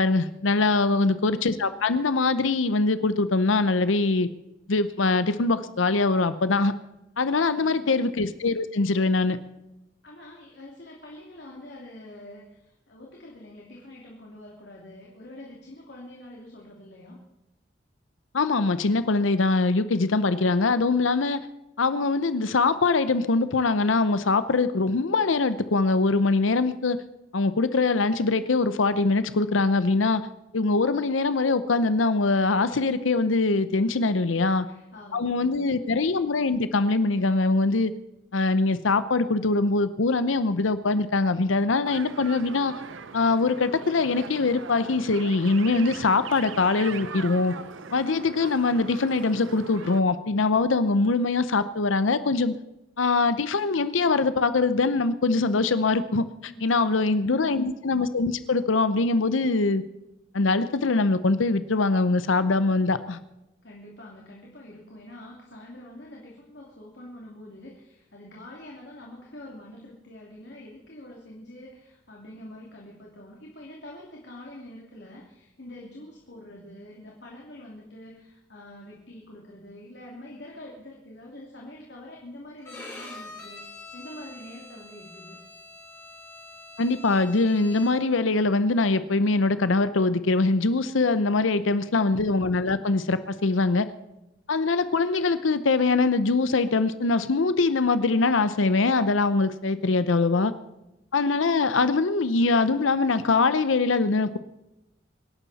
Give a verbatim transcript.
பாருங்க. நல்லா வந்து கொறிச்சு சாப் அந்த மாதிரி வந்து குடுத்து விட்டோம்னா நல்லாவே வி அ டிஃபன் பாக்ஸ் காலியா வரும் அப்பதான். அதனால அந்த மாரி தேர்வுக்கு தேர்வு செஞ்சுருவேன் நானு. ஆனா, அ சில பள்ளிகள்ல வந்து அது ஒத்துக்கிறது இல்லைங்களே! டிஃபன் ஐட்டம் கொண்டு வரக்கூடாது. ஒருவேள இது சின்ன குழந்தைனால எதுவும் சொல்றது இல்லையா? ஆமாமா. சின்ன குழந்தை தான். யுகேஜி தான் படிக்கிறாங்க. அதுவும் இல்லாம, அவங்க வந்து இந்த சாப்பாடு ஐட்டம் கொண்டு போனாங்கன்னா, அவங்க சாப்பிடுறதுக்கு ரொம்ப நேரம் எடுத்துக்குவாங்க. ஒரு மணி நேரம்க்கு அவங்க குடுக்குற லஞ்ச் பிரேக்கே ஒரு நாற்பது மினிட்ஸ் குடுக்குறாங்க அப்டின்னா, இவங்க ஒரு மணி நேரம் வரை உட்கார்ந்திருந்தா, அவங்க ஆசிரியருக்கே வந்து டென்ஷன் ஆயிரும் இல்லையா? அவங்க வந்து நெறைய முறை என்ட்ட கம்ப்ளைண்ட் பண்ணியிருக்காங்க. அவங்க வந்து அ நீங்க சாப்பாடு குடுத்து விடும்போது பூராமே அவங்க அப்படிதான் உட்கார்ந்துருக்காங்க அப்படின்றதுனால நான் என்ன பண்ணுவேன் அப்படின்னா, அ ஒரு கட்டத்தில எனக்கே வெறுப்பாகி, சரி இனிமே வந்து சாப்பாட காலையில ஊட்டிருவோம். மதியத்துக்கு நம்ம அந்த டிஃபன் ஐட்டம்ஸ குடுத்து விட்டுருவோம். அப்படின்னாவாவது அவங்க முழுமையா சாப்பிட்டு வராங்க. கொஞ்சம் ஆ டிஃபன் எம்ப்டியா வரத பார்க்கறதுக்கு தானே நமக்கு கொஞ்சம் சந்தோஷமா இருக்கும். ஏன்னா, அவ்வளோ தூரம் எந்திரிச்சு நம்ம செஞ்சு குடுக்குறோம் அப்படிங்கும்போது, அந்த அழுத்தத்தில நம்மள கொண்டு போய் விட்டுருவாங்க அவங்க சாப்பிடாம வந்தா. கண்டிப்பாங்க. கண்டிப்பா இருக்கும். ஏன்னா, சாயந்தரம் வந்து அந்த டிஃபன் பாக்ஸ் ஓப்பன் பண்ணும்போது, அது காலியானா தான் நமக்குமே ஒரு மன திருப்தியா இருக்கு. இல்லன்னா எதுக்கு இவ்வளோ செஞ்சு அப்படிங்கிற மாரி கண்டிப்பா தோணும். இப்போ இத தவிர்த்து காலை நேரத்தில இந்த ஜூஸ் போடுறது, இந்த பழங்கள் வந்துட்டு அ வெட்டி குடுக்குறது, இல்ல அது மாரி இதற்க இதற்கு ஏதாவது சமையல் தவிர இந்த மாரி வேலைகள்லாம் நமக்கு எந்த மாதிரி நேரத்த வந்து எடுக்குது? கண்டிப்பா. அது இந்த மாரி வேலைகள வந்து நான் எப்பயுமே என்னோட கணவர்ட்ட ஒதுக்கிருவேன். ஜூஸு அந்த மாரி ஐட்டம்ஸ்லாம் வந்து அவங்க நல்லா கொஞ்சம் சிறப்பா செய்வாங்க. அதனால குழந்தைகளுக்கு தேவையான இந்த ஜூஸ் ஐட்டம்ஸ், நான் ஸ்மூத்தி இந்த மாதிரினா நான் செய்வேன். அதெல்லாம் அவங்களுக்கு செய்ய தெரியாது அவ்வளவா. அதனால அது வந்து ய அதுவும் இல்லாம நான் காலை வேளையில அது வந்து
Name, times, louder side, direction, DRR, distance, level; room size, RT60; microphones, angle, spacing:
voice 1, 0.0-4.3 4.7-6.7 7.2-9.4 18.3-21.4 21.8-27.0 27.3-30.2 30.5-34.7 35.1-37.9 38.3-42.7 43.1-47.5 47.9-52.5 53.0-56.2 56.6-59.8 60.3-63.2 86.8-93.9 94.5-100.5 101.1-104.4, left 3 dB, 90° left, 13 dB, 0.7 m, -23 dB
voice 2, 0.7-1.1 7.4-8.0 10.0-17.2 34.2-35.8 56.5-57.6 63.6-85.4, left 1 dB, 65° left, -2 dB, 2.7 m, -45 dB
sound 1, 41.9-50.0, right 5 dB, 90° right, 0.9 m, -40 dB
Bowed string instrument, 82.6-88.2, left 2 dB, 15° left, 3.3 m, -45 dB
26.0 x 11.5 x 4.2 m, 0.94 s
head